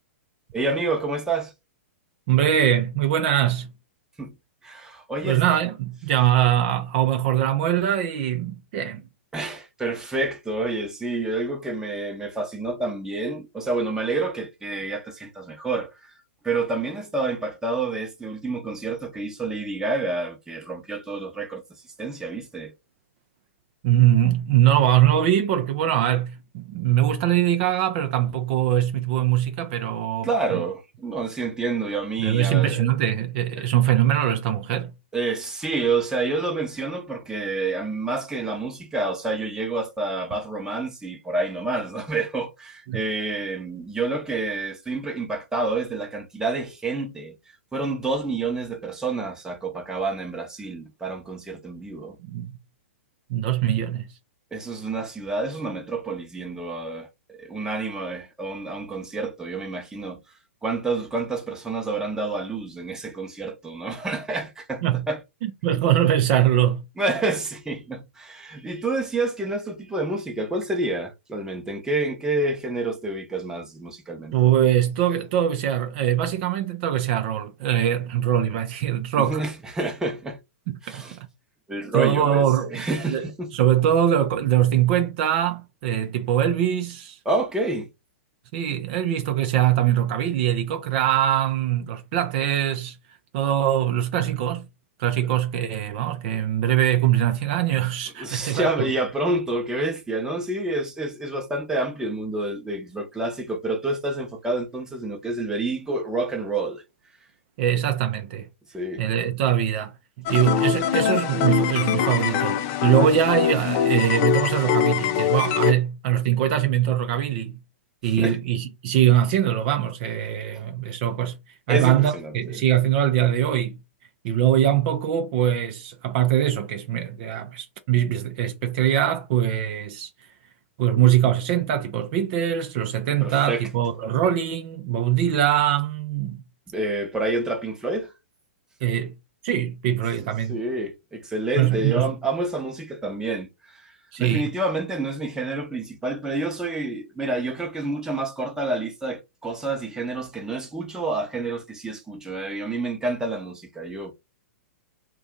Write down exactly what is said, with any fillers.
Hey amigo, ¿cómo estás? Hombre, muy buenas. Oye, Pues nada, ¿eh? estaba... Ya hago mejor de la muela y bien. Perfecto, oye, sí, algo que me, me fascinó también, o sea, bueno, me alegro que, que ya te sientas mejor, pero también estaba impactado de este último concierto que hizo Lady Gaga, que rompió todos los récords de asistencia, ¿viste? Mm, No, no lo vi porque, bueno, a ver, me gusta Lady Gaga, pero tampoco es mi tipo de música, pero mm, Claro, no, sí entiendo, y a mí es ya... impresionante. eh, Es un fenómeno esta mujer. Eh, sí, o sea, yo lo menciono porque a- más que la música, o sea, yo llego hasta Bad Romance y por ahí nomás, ¿no? Pero eh, yo lo que estoy impre- impactado es de la cantidad de gente. Fueron dos millones de personas a Copacabana en Brasil para un concierto en vivo. Dos millones. Eso es una ciudad, es una metrópolis yendo a eh, un anime, a un, a un concierto. Yo me imagino cuántas, cuántas personas habrán dado a luz en ese concierto, ¿no? Mejor no pensarlo. Sí, ¿no? Y tú decías que no es tu tipo de música. ¿Cuál sería realmente? ¿En qué, en qué géneros te ubicas más musicalmente? Pues todo, que- todo que sea, eh, básicamente todo que sea roll, eh, roll, iba a decir, rock. El rollo ese. Todo, de- sobre todo de, lo- de los cincuenta, eh, tipo Elvis. Ok. Sí, Elvis, lo que sea también Rockabilly, Eddie Cochran, Los Plates, todos los clásicos. Clásicos que, vamos, que en breve cumplirán cien años este Ya gato. veía pronto, qué bestia, ¿no? Sí, es, es, es bastante amplio el mundo del, del rock clásico, pero tú estás enfocado entonces en lo que es el verídico rock and roll. Exactamente, Sí. eh, toda vida. Y ese- eso es mi, fa- es mi favorito. Y luego ya eh, metemos el rockabilly, que bueno, a, ver, a los cincuenta se inventó el rockabilly y, y- y siguen haciéndolo, vamos. eh, eso pues hay Es bandas que impresionante. siguen haciéndolo al día de hoy. Y luego ya un poco, pues, aparte de eso, que es mi, ya, pues, mi- mi especialidad, pues, pues música de los sesenta tipo los Beatles, los setenta tipo Perfecto. los Rolling, Bob Dylan. Eh, ¿por ahí entra Pink Floyd? Eh, sí, Pink Floyd también. Sí, No sé, excelente. no Yo sé. am- amo esa música también. Sí, Definitivamente no es mi género principal, pero yo soy, mira, yo creo que es mucha más corta la lista de cosas y géneros que no escucho a géneros que sí escucho. eh, y a mí me encanta la música. Yo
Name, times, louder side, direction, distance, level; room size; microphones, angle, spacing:
voice 1, 0.5-1.5 4.2-4.3 4.6-5.4 9.3-15.9 16.4-21.6 22.0-22.7 30.2-32.9 33.6-33.7 35.1-47.4 47.7-52.2 54.5-60.2 60.6-65.2 67.0-74.3 79.2-80.4 80.8-81.2 81.7-83.5 87.2-87.9 95.2-95.3 98.2-106.8 108.7-109.0 118.0-118.4 121.7-122.3 133.2-133.6 136.7-138.1 140.5-154.1, right 2 dB, 10° right, 0.8 m, -28 dB
voice 2, 2.3-3.7 5.2-9.0 23.8-30.6 32.2-34.9 42.9-43.0 52.2-52.5 53.3-54.1 64.8-65.1 65.4-66.8 74.3-79.4 80.7-81.3 81.9-82.7 83.1-83.3 83.5-87.2 88.5-93.0 93.3-94.7 95.0-98.9 107.6-108.5 109.0-117.6 118.0-121.4 121.7-123.8 124.2-130.1 130.8-136.4 138.8-139.1 139.4-140.6 141.6-142.1 144.1-144.5, right 11 dB, 45° right, 0.5 m, -22 dB
sound 1, 110.3-115.7, left 10 dB, 40° left, 0.4 m, -23 dB
2.6 x 2.3 x 3.6 m
hypercardioid pair, 115°, 7 cm